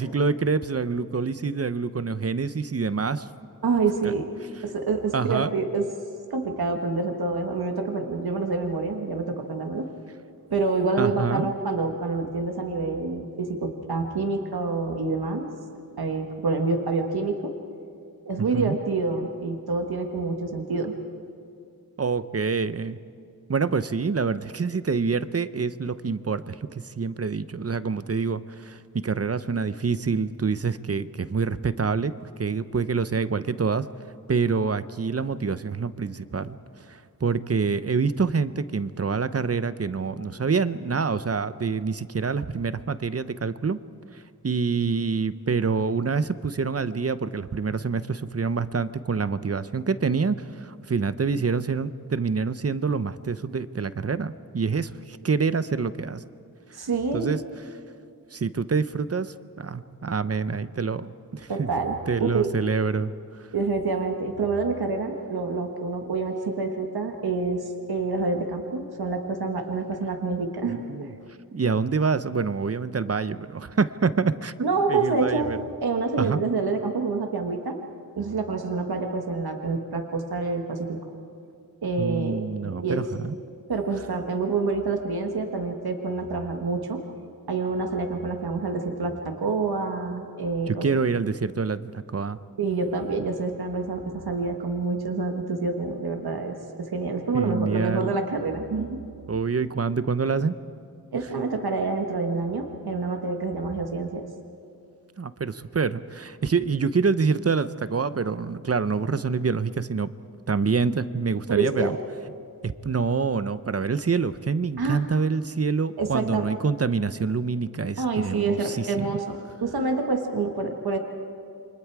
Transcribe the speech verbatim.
ciclo de Krebs, de la glucólisis, de la gluconeogénesis y demás. Ay, sí, es, es, es, es complicado aprenderse todo eso. A mí me toca, yo me lo sé de memoria, ya me tocó aprendérmelo. Pero igual es muy bacano cuando, cuando lo entiendes a nivel físico, a químico y demás, eh, por el bio, a bioquímico. Es muy uh-huh. divertido y todo tiene como mucho sentido. Ok. Bueno, pues sí, la verdad es que si te divierte es lo que importa, es lo que siempre he dicho. O sea, como te digo, mi carrera suena difícil, tú dices que, que es muy respetable, pues que puede que lo sea igual que todas, pero aquí la motivación es lo principal. Porque he visto gente que entró a la carrera que no, no sabían nada, o sea, de, ni siquiera las primeras materias de cálculo, y, pero una vez se pusieron al día, porque los primeros semestres sufrieron bastante con la motivación que tenían, al final te hicieron, terminaron siendo los más tesos de, de la carrera. Y es eso, es querer hacer lo que hacen. Sí. Entonces, si tú te disfrutas, ah, amén, ahí te lo, te lo celebro. Definitivamente. Y por lo menos en mi carrera, lo, lo que uno obviamente siempre disfruta es eh, las áreas de campo. Son la cosa, una cosa magnífica. ¿Y a dónde vas? Bueno, obviamente al valle, pero... no, pues de hecho, en una serie de áreas de campo fuimos a Pianguita. No sé si la conoces, una playa pues en la, en la costa del Pacífico. Eh, no, pero... Es, pero pues está es muy, muy bonita la experiencia, también te ponen a trabajar mucho. Hay una salida de campo en la que vamos al desierto de la Tatacoa. Eh, yo quiero ir al desierto de la Tatacoa. Sí, yo también, yo estoy esperando esa, esa salida con muchos entusiasmo, de verdad, es, es genial, es como lo mejor, lo mejor de la carrera. Obvio, ¿y cuándo, ¿cuándo lo hacen? Esta me tocará dentro de un año, en una materia que se llama Geociencias. Ah, pero súper. Es que y yo quiero el desierto de la Tatacoa, pero claro, no por razones biológicas, sino también me gustaría, pero... Es, no, no, para ver el cielo. Es que a mí me encanta ah, ver el cielo cuando no hay contaminación lumínica. Es Ay, sí, es hermoso. Justamente, pues, por, por,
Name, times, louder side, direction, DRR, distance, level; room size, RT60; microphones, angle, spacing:
voice 1, 0.0-3.3 4.0-4.1 5.1-5.5 11.0-11.5 18.5-18.8 22.0-23.0 23.5-32.1 32.4-33.9 34.3-36.6 36.9-43.8 44.1-56.2 57.1-57.4 58.3-61.7 62.1-63.1 63.4-63.5 70.7-71.1 71.5-74.5 74.9-75.6 76.2-76.4 82.0-83.4 90.7-92.4 97.3-98.1 99.3-100.6 105.2-110.1 110.5-112.0 112.6-119.2, right 5 dB, 40° right, 14 dB, 0.7 m, -26 dB
voice 2, 3.6-4.3 4.6-5.9 6.3-9.9 10.5-15.5 16.0-17.6 18.2-20.9 56.7-57.4 61.5-62.5 63.5-71.1 74.6-75.5 75.8-77.8 78.2-81.0 81.8-82.4 82.8-83.1 83.7-87.0 87.5-91.0 92.6-99.0 101.1-104.2 111.5-111.9 114.8-115.0 116.0-116.5 118.0-121.0, right 3 dB, 85° right, 4 dB, 1.6 m, -27 dB
29.0 x 24.5 x 4.8 m, 2.4 s
wide cardioid pair, 90°, 37 cm